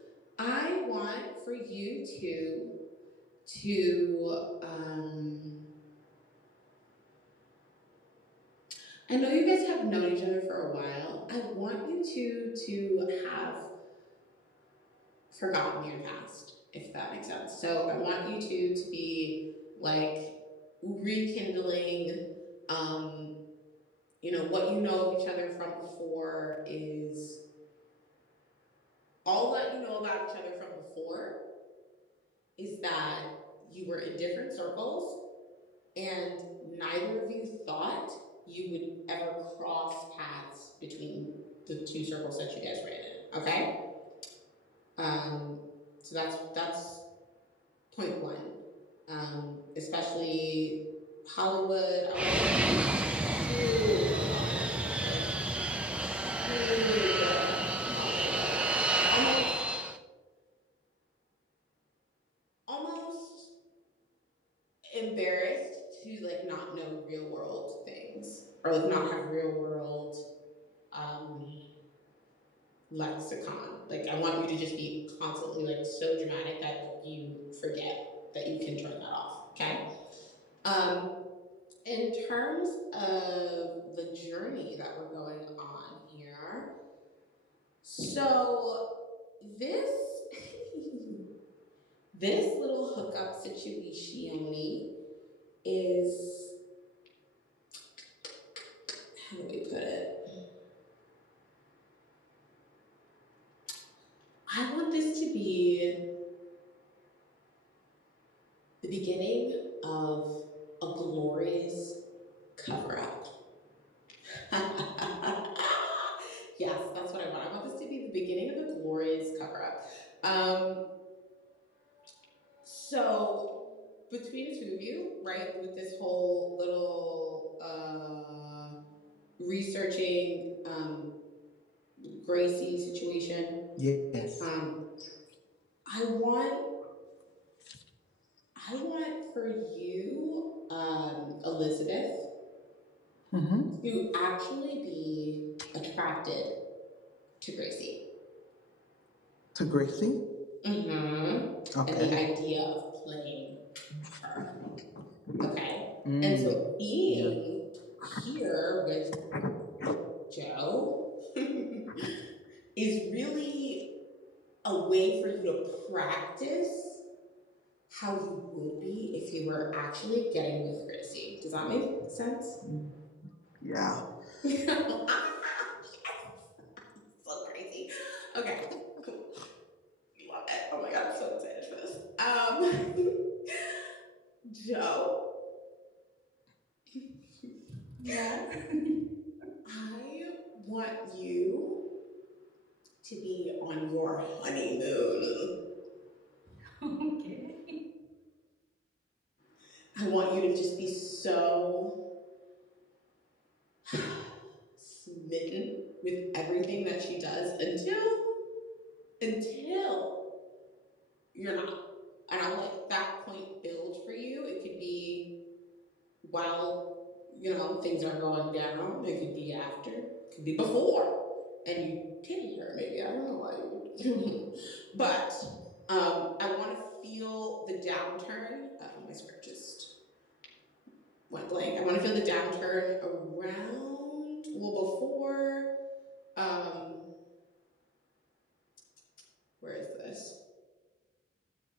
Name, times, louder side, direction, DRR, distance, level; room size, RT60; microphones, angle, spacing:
voice 1, 0.4-2.7 3.5-5.5 8.7-13.6 15.3-16.4 16.7-19.3 19.8-20.3 20.8-22.2 22.7-23.3 24.2-27.4 29.3-31.3 32.6-33.2 33.6-35.1 36.0-38.2 38.5-38.8 39.1-41.3 41.7-43.7 45.0-45.6 46.0-47.0 47.9-48.5 49.1-50.7 51.2-55.2 56.0-58.7 59.1-59.8 62.7-63.5 64.8-70.2 70.9-71.6 72.9-78.0 78.3-80.4 80.6-81.1 81.8-86.6 87.8-88.8 89.4-91.2 92.1-94.8 95.6-96.5 98.6-100.4 103.7-103.8 104.5-106.0 108.8-110.4 110.8-111.9 112.6-113.3 114.2-120.8 122.0-122.1 122.5-123.6 124.1-128.8 129.4-131.1 132.0-133.5 134.4-134.7 135.0-135.2 135.9-136.6 138.6-140.4 140.7-142.2 143.8-145.4 145.7-146.4 147.4-148.0 150.6-151.5 151.9-152.8 153.0-154.4 155.4-155.8 156.2-157.6 158.0-159.0 160.4-160.9 161.3-162.3 162.8-163.8 164.6-166.9 167.9-172.5 174.4-176.2 177.2-178.6 179.0-179.5 180.2-183.1 183.5-184.0 184.4-185.2 186.9-187.0 187.4-187.5 188.0-188.4 189.6-191.7 193.0-195.5 199.6-201.9 203.8-204.4 204.8-205.7 206.0-208.2 209.2-210.1 211.3-211.7 212.3-215.2 216.3-216.7 217.3-220.1 220.4-221.1 221.7-222.0 222.2-225.5 225.9-226.8 227.0-229.9 231.3-235.6 236.4-237.0 239.6-240.3, equal, 50° left, -3 dB, 1.9 m, -34 dB
Fixed-wing aircraft airplane, 52.1-60.0, right 1 dB, 5° right, 0.4 m, -30 dB
voice 2, 133.8-134.4 137.7-137.8 143.3-143.7 145.6-145.7 149.5-150.2 151.7-152.2 153.9-155.5 156.0-156.5 157.1-157.3 158.0-158.2 159.3-160.0 162.0-162.1 172.6-172.9 173.6-174.4 178.6-178.8 179.4-179.5, left 2 dB, 75° left, 3 dB, 1.0 m, -33 dB
voice 3, 188.0-189.0 189.4-189.5 196.6-197.7, right 1 dB, 60° right, -3 dB, 2.3 m, -36 dB
13.0 x 9.2 x 2.9 m, 1.4 s
head